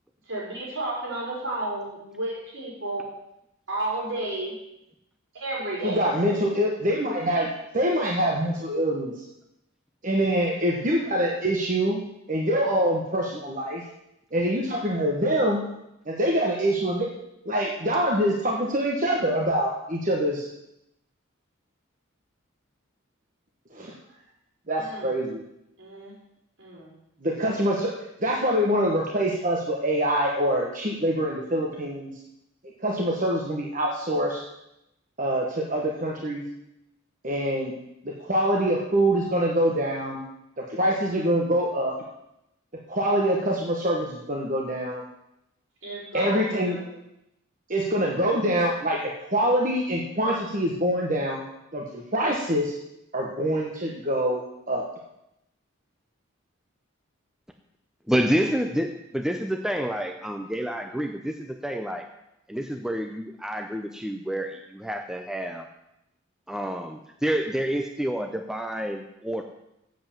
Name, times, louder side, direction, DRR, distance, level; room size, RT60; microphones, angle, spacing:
voice 1, 0.3-3.1 3.7-4.5 5.3-6.0 7.3-7.4 24.8-25.1 25.8-26.1 26.6-26.9 45.8-47.0, right 2 dB, 65° right, -4 dB, 4.5 m, -32 dB
voice 2, 5.8-9.1 10.0-12.0 12.3-13.9 14.3-15.6 16.1-17.1 17.4-20.4 23.7-23.9 24.7-25.4 27.2-27.9 28.2-32.1 32.8-34.4 35.2-36.4 37.2-37.7 38.0-40.2 40.6-41.9 42.9-45.0 46.1-46.8 47.7-51.4 51.7-52.7 53.1-54.4 54.7-54.9, equal, 40° right, -2 dB, 1.2 m, -25 dB
voice 3, 58.1-62.1 62.5-65.7 66.5-69.4, equal, 5° right, 4 dB, 0.5 m, -28 dB
8.0 x 7.7 x 7.2 m, 0.84 s
head